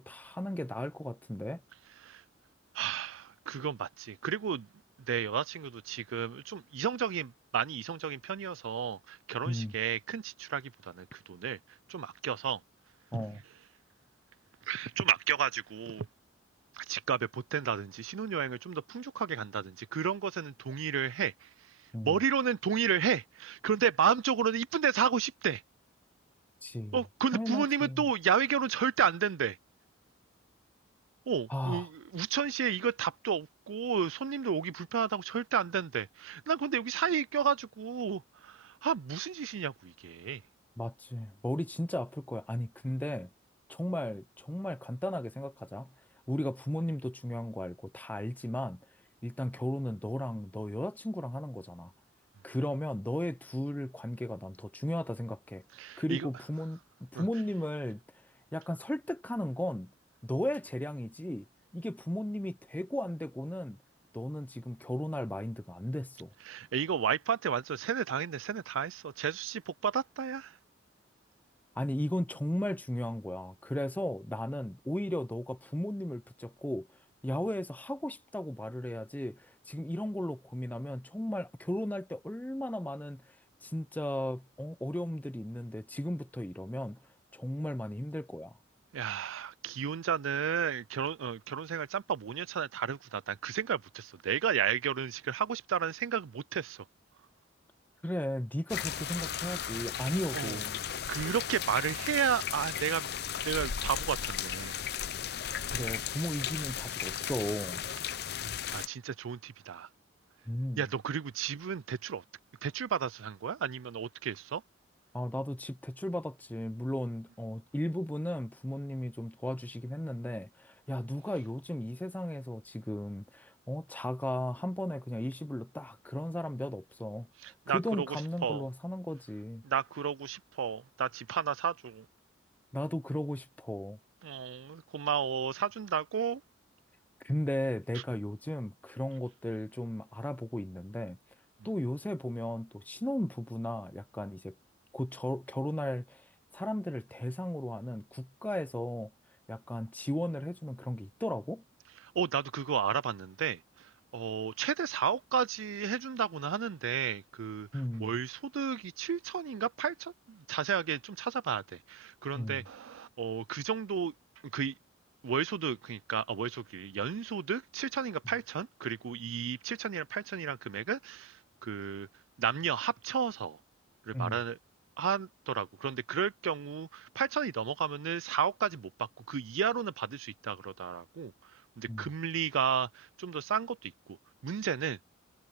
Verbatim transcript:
하는 게 나을 것 같은데. 하, 그건 맞지. 그리고 내 여자친구도 지금 좀 이성적인, 많이 이성적인 편이어서 음, 결혼식에 큰 지출하기보다는 그 돈을 좀 아껴서, 어, 좀 아껴가지고 집값에 보탠다든지 신혼여행을 좀 더 풍족하게 간다든지 그런 것에는 동의를 해. 음, 머리로는 동의를 해. 그런데 마음적으로는 이쁜 데서 하고 싶대. 어, 그치. 근데 부모님은 당연하지. 또 야외 결혼 절대 안 된대. 어, 아, 우- 우천시에 이거 답도 없고 손님들 오기 불편하다고 절대 안 된대. 난 근데 여기 사이에 껴가지고 아 무슨 짓이냐고 이게. 맞지. 머리 진짜 아플 거야. 아니, 근데 정말, 정말 간단하게 생각하자. 우리가 부모님도 중요한 거 알고 다 알지만 일단 결혼은 너랑 너 여자친구랑 하는 거잖아. 그러면 너의 둘 관계가 난 더 중요하다 생각해. 이거 그리고 부모, 응, 부모님을 약간 설득하는 건 너의 재량이지. 이게 부모님이 되고 안 되고는 너는 지금 결혼할 마인드가 안 됐어. 이거 와이프한테 완전 세뇌 당했네. 세뇌 다 했어. 재수씨 복 받았다야. 아니, 이건 정말 중요한 거야. 그래서 나는 오히려 너가 부모님을 붙잡고 야외에서 하고 싶다고 말을 해야지. 지금 이런 걸로 고민하면 정말 결혼할 때 얼마나 많은 진짜 어, 어려움들이 있는데 지금부터 이러면 정말 많이 힘들 거야. 야, 기혼자는 결혼, 어, 결혼 생활 짬밥 오 년 차는 다르구나. 난 그 생각을 못했어. 내가 야외 결혼식을 하고 싶다라는 생각을 못했어. 그래, 네가 그렇게 생각해야지. 아니어도. 어, 그렇게 말을 해야, 아, 내가, 내가 바보 같았네. 그래, 부모 이기는 자식 없어. 아, 진짜 좋은 팁이다. 야, 음. 너 그리고 집은 대출 어떻게, 대출 받아서 산 거야? 아니면 어떻게 했어? 아, 나도 집 대출받았지. 물론, 어, 일부분은 부모님이 좀 도와주시긴 했는데, 야, 누가 요즘 이 세상에서 지금, 어, 자가 한 번에 그냥 일시불로 딱 그런 사람 몇 없어. 나 그 돈 그러고 갚는 싶어. 걸로 사는 거지. 나 그러고 싶어. 나 집 하나 사줘. 나도 그러고 싶어. 어, 고마워. 사준다고? 근데 내가 요즘 그런 것들 좀 알아보고 있는데, 또 요새 보면 또 신혼부부나 약간 이제 곧 저- 결혼할 사람들을 대상으로 하는 국가에서 약간 지원을 해주는 그런 게 있더라고? 어, 나도 그거 알아봤는데, 어, 최대 사억까지 해준다고는 하는데, 그, 음, 월 소득이 칠천인가 팔천? 자세하게 좀 찾아봐야 돼. 그런데, 음, 어, 그 정도, 그, 월 소득, 그니까, 아, 월 소득이, 연소득 칠천인가 팔천? 그리고 이 칠천이랑 팔천이랑 금액은, 그, 남녀 합쳐서를 음, 말하는, 하더라고. 그런데 그럴 경우 팔천이 넘어가면은 사억까지 못 받고 그 이하로는 받을 수 있다 그러더라고. 근데 음, 금리가 좀 더 싼 것도 있고 문제는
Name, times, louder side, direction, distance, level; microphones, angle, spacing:
voice 1, 0.0-1.6 9.5-9.7 13.1-13.4 21.9-22.2 26.6-26.9 27.3-28.0 31.5-31.9 40.8-43.3 43.7-45.9 46.3-48.8 49.2-51.9 52.4-55.6 56.0-58.0 58.5-59.9 60.2-61.5 61.7-63.8 64.1-66.3 71.8-76.9 77.2-83.4 83.6-87.0 87.3-88.6 98.0-100.8 105.6-107.8 110.5-110.8 115.1-127.3 127.7-129.6 132.7-134.0 137.2-141.2 141.6-144.6 144.9-146.2 146.5-149.1 149.5-151.6 157.7-158.1 162.3-162.6 174.1-174.4 181.9-182.1, left 1 dB, 10° left, 0.6 m, -35 dB
voice 2, 2.7-4.7 5.1-11.6 11.9-12.6 13.1-13.3 14.7-16.1 16.7-21.5 22.0-25.6 26.9-29.6 31.3-40.4 55.8-56.3 57.1-57.2 66.5-70.6 88.9-96.8 100.3-100.6 101.1-103.1 103.4-104.8 105.7-105.9 108.7-109.9 110.8-112.2 112.6-114.6 127.4-128.7 129.6-132.1 134.2-136.4 152.2-164.1 164.4-164.7 165.2-172.1 172.4-173.6 174.1-174.6 175.0-184.2 184.4-185.0, right 7 dB, 85° right, 0.4 m, -32 dB
sound 1, 98.7-108.9, left 9 dB, 50° left, 0.6 m, -36 dB
head